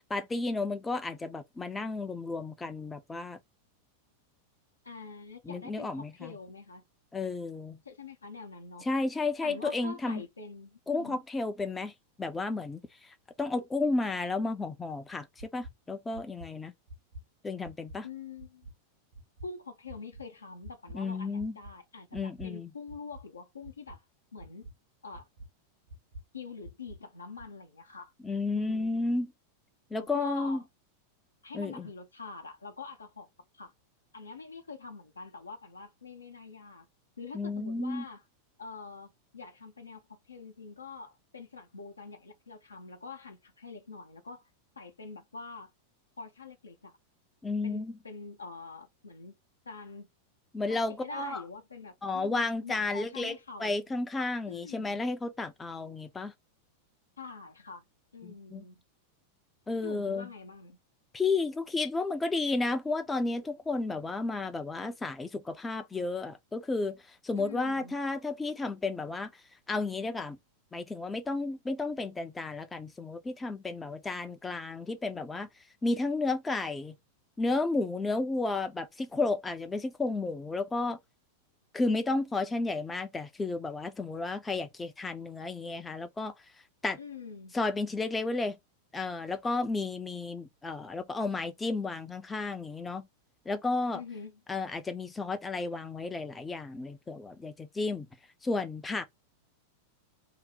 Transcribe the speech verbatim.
ปาร์ตีเนาะมันก็อาจจะแบบมานั่งรวมๆกันแบบว่าอ่าอยานึกนึกกได้เป็นออกไหมคะค็อกเทลไหมคะเออใช่ใช่ไหมคะแนวนั้นเนาะใช่ใช่ใช่ฝันตัวเองทว่าชอบใส่เป็นำกุ้งค็อกเทลเป็นไหมแบบว่าเหมือนต้องเอากุ้งมาแล้วมาห่อห่อผักใช่ปะแล้วก็ยังไงนะตัวเองทำเป็นปะอืมกุ้งค็อกเทลไม่เคยทำแต่ฝันอืว่าเราอาจจะมได้อาจจะแบบเป็นอืมอืมกุ้งลวกหรือว่ากุ้งที่แบบเหมือนเอ่อกิวหรือจี่กับน้ำมันอะไรอย่างเงี้ยค่ะอืมแล้วก็ก็ให้เออมันแบบมีรสชาติอะแล้วก็อาจจะห่อกับผักอันเนี้ยไม่ไม่เคยทำเหมือนกันแต่ว่าฝันว่าไม่ไม่น่ายากหรือถ้าอืเกิดสมมติว่ามเอ่ออยากทำเป็นแนวค็อกเทลจริงๆก็เป็นสลัดโบว์จานใหญ่แหละที่เราทำแล้วก็หั่นผักให้เล็กหน่อยแล้วก็ใส่เป็นแบบว่าพอร์ชั่นเล็กๆอะอืเป็นเป็นม เอ่อเหมือนจานเหมือนเราก็พลาสติกก็ได้หรือว่าเป็นแบบอ๋อวางจานเล็กพอร์ชั่นให้เขาๆไว้ข้างๆอย่างนี้ใช่ไหมแล้วให้เขาตักเอาอย่างนี้ปะใช่ค่ะอืมเพี่อุ่นคิดว่าออ ไงบ้างพี่ก็คิดว่ามันก็ดีนะเพราะว่าตอนนี้ทุกคนแบบว่ามาแบบว่าสายสุขภาพเยอะอะก็คือสมมอืติว่ามถ้าถ้าพี่ทำเป็นแบบว่าเอาอย่างนี้ดีกว่าหมายถึงว่าไม่ต้องไม่ต้องเป็นจานจานแล้วกันสมมติว่าพี่ทำเป็นแบบว่าจานกลางที่เป็นแบบว่ามีทั้งเนื้อไก่เนื้อหมูเนื้อวัวแบบซี่โครงอาจจะเป็นซี่โครงหมูแล้วก็คือไม่ต้องพอร์ชั่นใหญ่มากแต่คือแบบว่าสมมุติว่าใครอยากทานเนื้ออย่างเงี้ยค่ะแล้วก็ตัดอืมซอยเป็นชิ้นเล็กๆไว้เลย เอ่อแล้วก็มีมีเอ่อแล้วก็เอาไม้จิ้มวางข้างๆอย่างนี้เนาะแล้วก็อือหือเอ่ออาจจะมีซอสอะไรวางไว้หลายๆอย่างเลยเผื่อว่าอยากจะจิ้มส่วนผัก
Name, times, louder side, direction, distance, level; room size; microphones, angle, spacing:
voice 1, 0.1-3.4 5.5-6.3 7.1-7.8 8.8-10.2 10.9-11.9 12.2-15.3 15.5-16.7 17.4-18.1 20.9-21.6 22.1-22.7 28.2-29.3 29.9-30.6 31.5-31.9 37.3-38.0 47.4-48.0 50.5-51.4 52.0-53.3 53.6-56.3 58.2-58.6 59.7-60.3 61.1-69.3 69.7-70.4 70.7-75.5 75.8-77.0 77.4-81.0 81.7-86.3 86.8-87.0 87.5-88.6 88.9-93.1 93.5-94.0 94.5-98.1 98.4-99.1, left 3 dB, 10° left, 0.4 m, -32 dB
voice 2, 4.8-6.8 7.8-8.9 9.4-11.2 18.0-18.7 19.4-24.0 24.3-24.7 25.0-25.3 26.3-28.1 28.5-29.1 29.9-30.6 31.4-33.3 33.5-33.7 34.1-36.9 37.2-38.2 38.6-44.5 44.8-45.7 46.2-47.0 47.6-49.4 49.7-50.1 50.7-53.8 54.5-55.0 57.2-57.8 58.1-58.8 59.8-60.8 67.4-67.9 87.0-87.6 93.9-94.4, left 4 dB, 75° left, 0.6 m, -45 dB
sound 1, 15.4-15.7 16.1-16.5 16.9-17.2 17.6-18.0 18.4-18.7 19.1-19.5 19.9-20.2 20.6-21.0 21.4-21.7 22.1-22.5 22.9-23.2 23.6-24.0 24.4-24.7 25.1-25.5 25.9-26.2 26.6-27.0 27.4-27.5, right 1 dB, 65° right, 1.2 m, -46 dB
2.8 x 2.0 x 3.9 m
figure-of-eight pair, 90°, 0 cm